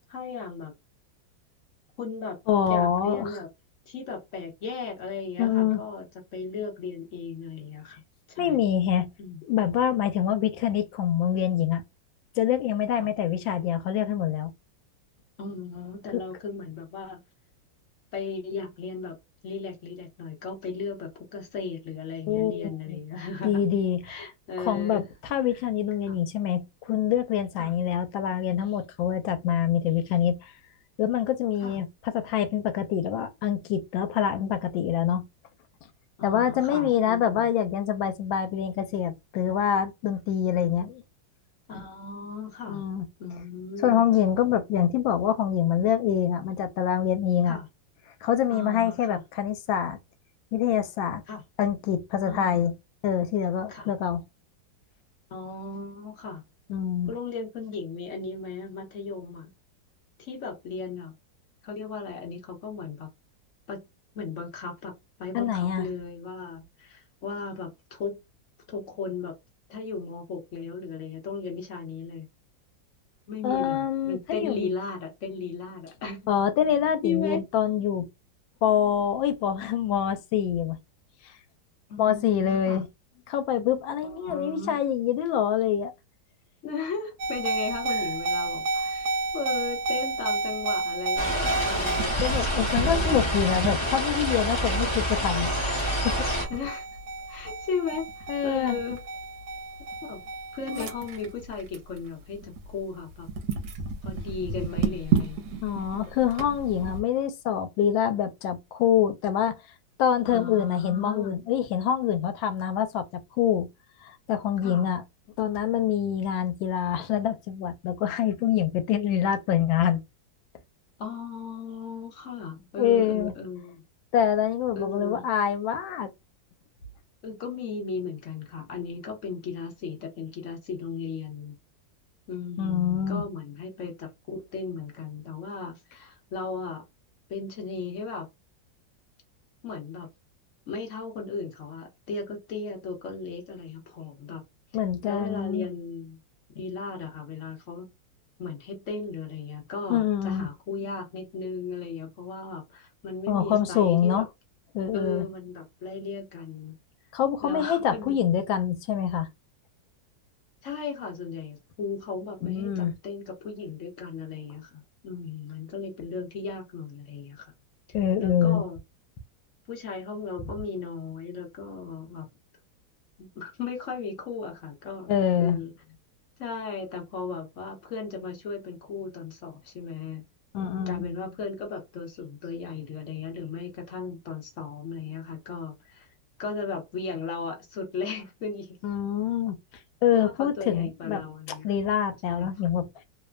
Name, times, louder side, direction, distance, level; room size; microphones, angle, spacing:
voice 1, 0.1-0.7 2.0-3.5 3.9-6.0 6.3-8.0 8.3-8.6 9.2-9.4 12.9-13.1 15.4-17.2 18.1-19.1 19.4-23.6 24.0-25.1 26.1-26.2 27.6-27.7 31.6-31.8 36.2-37.5 41.7-42.9 43.2-44.1 47.5-47.7 48.5-49.2 51.3-51.4 52.3-52.7 53.7-53.9 55.3-56.4 57.1-59.5 60.2-61.1 61.6-63.1 63.7-63.8 64.1-64.9 65.2-68.2 68.7-69.3 69.7-72.3 73.3-76.3 77.0-77.4 81.9-82.8 84.0-84.8 86.6-92.1 92.8-93.3 96.5-96.9 97.3-99.0 100.0-100.2 100.5-103.3 104.0-105.4 110.2-111.3 114.6-114.9 121.0-123.8 124.8-125.2 127.2-131.6 132.3-136.8 137.3-138.3 139.6-140.1 140.7-144.4 145.1-146.2 146.5-147.9 148.4-154.2 154.9-156.7 157.4-158.2 160.6-167.5 168.2-168.8 169.7-172.2 173.2-175.7 176.4-180.2 180.9-186.1 186.4-188.8 190.1-191.7 192.3-192.5, left 5 dB, 50° left, 1.0 m, -36 dB
voice 2, 2.5-3.3 5.4-5.8 8.4-9.1 9.5-11.8 12.4-14.5 16.1-16.2 22.3-23.0 23.4-24.2 24.6-25.0 25.3-30.5 31.0-31.9 32.1-35.2 36.2-41.0 42.7-43.1 43.8-47.6 48.2-50.0 50.5-51.2 51.6-52.7 53.0-54.2 56.7-57.1 65.3-65.9 73.4-74.7 76.3-78.1 78.6-80.8 82.0-82.9 83.3-85.9 92.2-96.2 98.3-98.8 100.7-100.9 105.6-109.6 110.0-113.7 114.0-115.0 115.4-120.0 122.8-123.3 124.1-126.1 132.6-133.2 144.7-145.7 149.9-150.5 153.3-154.3 154.7-155.3 157.1-159.3 162.4-162.9 167.9-168.6 175.1-175.6 180.5-181.1 188.8-189.6 190.0-191.2 191.6-192.9, left 9 dB, 90° left, 1.3 m, -25 dB
sound 1, 87.2-102.0 102.3-102.7 103.2-107.0, right 3 dB, 70° right, 1.2 m, -31 dB
sound 2, 91.2-96.4, equal, 20° left, 0.7 m, -27 dB
3.2 x 2.1 x 2.2 m
omnidirectional pair, 2.1 m